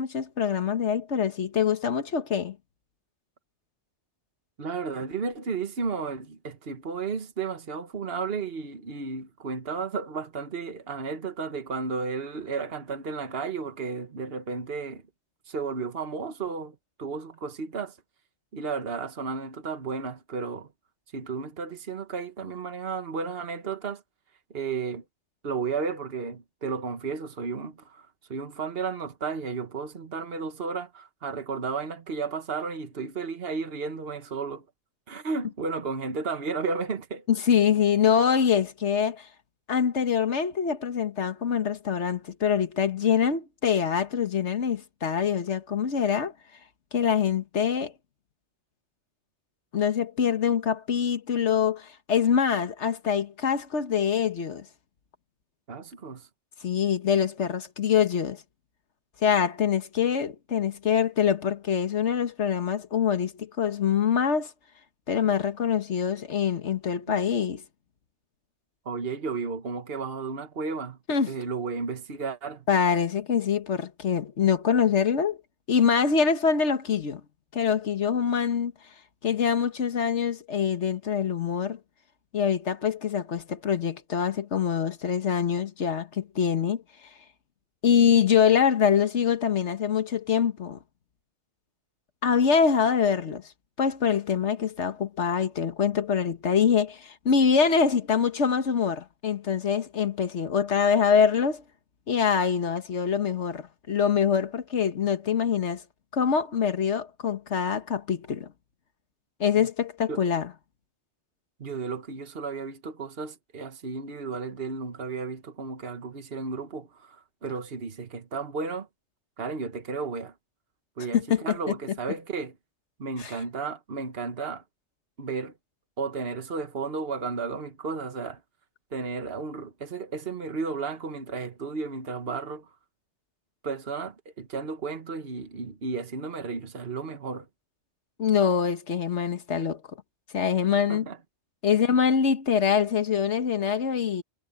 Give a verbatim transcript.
muchos programas de él, pero sí, ¿te gusta mucho o qué? La verdad es divertidísimo. El, el tipo es demasiado funable y, y cuenta bas- bastante anécdotas de cuando él era cantante en la calle, porque de repente se volvió famoso, tuvo sus cositas y la verdad son anécdotas buenas. Pero si tú me estás diciendo que ahí también manejan buenas anécdotas, eh, lo voy a ver porque te lo confieso, soy un, soy un fan de la nostalgia. Yo puedo sentarme dos horas a recordar vainas que ya pasaron y estoy feliz ahí riéndome solo. Bueno, con gente también, obviamente. Sí, sí, no, y es que anteriormente se presentaban como en restaurantes, pero ahorita llenan teatros, llenan estadios, o sea, ¿cómo será que la gente no se pierde un capítulo? Es más, hasta hay cascos de ellos, Cascos. sí, de los perros criollos. O sea, tenés que, tenés que vértelo porque es uno de los programas humorísticos más, pero más reconocidos en, en todo el país. Oye, yo vivo como que bajo de una cueva. Eh, lo voy a investigar. Parece que sí, porque no conocerlo. Y más si eres fan de Loquillo, que Loquillo es un man que lleva muchos años eh, dentro del humor y ahorita pues que sacó este proyecto hace como dos, tres años ya que tiene. Y yo la verdad lo sigo también hace mucho tiempo. Había dejado de verlos, pues por el tema de que estaba ocupada y todo el cuento, pero ahorita dije, mi vida necesita mucho más humor. Entonces empecé otra vez a verlos y ay, no, ha sido lo mejor, lo mejor porque no te imaginas cómo me río con cada capítulo. Es Yo, espectacular. yo de lo que yo solo había visto cosas eh, así individuales de él, nunca había visto como que algo que hiciera en grupo. Pero si dices que es tan bueno, Karen, yo te creo, voy a, voy a checarlo, porque sabes que me encanta, me encanta ver o tener eso de fondo para cuando hago mis cosas. O sea, tener un, ru- ese, ese es mi ruido blanco mientras estudio, mientras barro, personas echando cuentos y, y, y haciéndome reír. O sea, es lo mejor. No, es que ese man está loco. O sea, ese man, ese man literal se subió a un escenario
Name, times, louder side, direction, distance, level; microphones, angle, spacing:
voice 1, 0.0-2.6 37.3-39.3 39.7-46.3 46.9-47.9 49.7-54.7 56.6-58.4 59.2-64.5 65.1-67.6 71.1-71.3 72.7-75.4 75.7-77.2 77.5-78.7 79.2-81.8 82.3-86.8 87.8-90.8 92.2-93.4 93.8-101.6 102.1-105.8 106.1-108.5 109.4-110.5 121.1-121.6 123.2-123.4 138.2-139.8 140.3-141.1 141.6-144.2, left 7 dB, 85° left, 1.6 m, -24 dB
voice 2, 4.6-15.0 15.5-17.9 18.5-20.7 21.1-24.0 24.5-25.0 25.4-34.6 35.1-37.3 55.7-56.3 67.1-67.2 68.8-71.0 71.3-72.6 109.6-109.7 110.1-110.2 111.6-118.9 119.4-120.3 121.0-122.5 123.0-124.6 125.2-125.5 126.0-128.4 128.9-132.7 133.6-137.5 140.9-141.2, right 4 dB, 60° right, 1.6 m, -33 dB
omnidirectional pair, 1.1 m